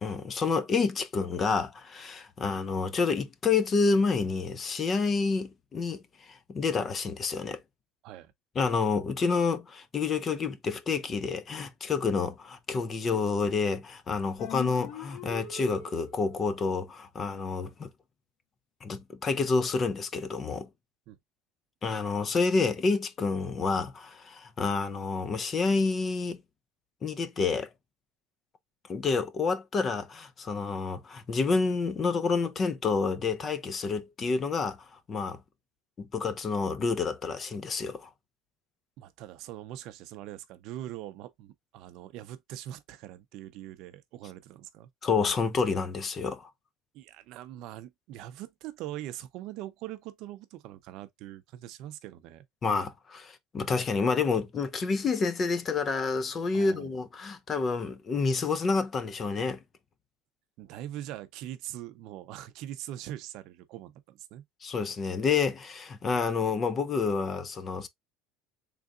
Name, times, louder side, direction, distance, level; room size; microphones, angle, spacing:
voice 1, 0.0-7.6 8.6-17.9 18.8-20.7 21.8-26.4 27.0-27.7 28.9-35.4 36.0-38.1 45.0-46.5 52.6-59.6 64.6-67.9, left 4 dB, 25° left, 0.4 m, -29 dB
sound 1, 14.4-16.4, left 6 dB, 80° left, 1.4 m, -41 dB
voice 2, 39.0-44.9 46.9-52.4 56.5-57.0 60.6-64.4, right 13 dB, 60° right, 0.5 m, -42 dB
3.8 x 3.3 x 2.4 m
cardioid pair, 150°, 0 cm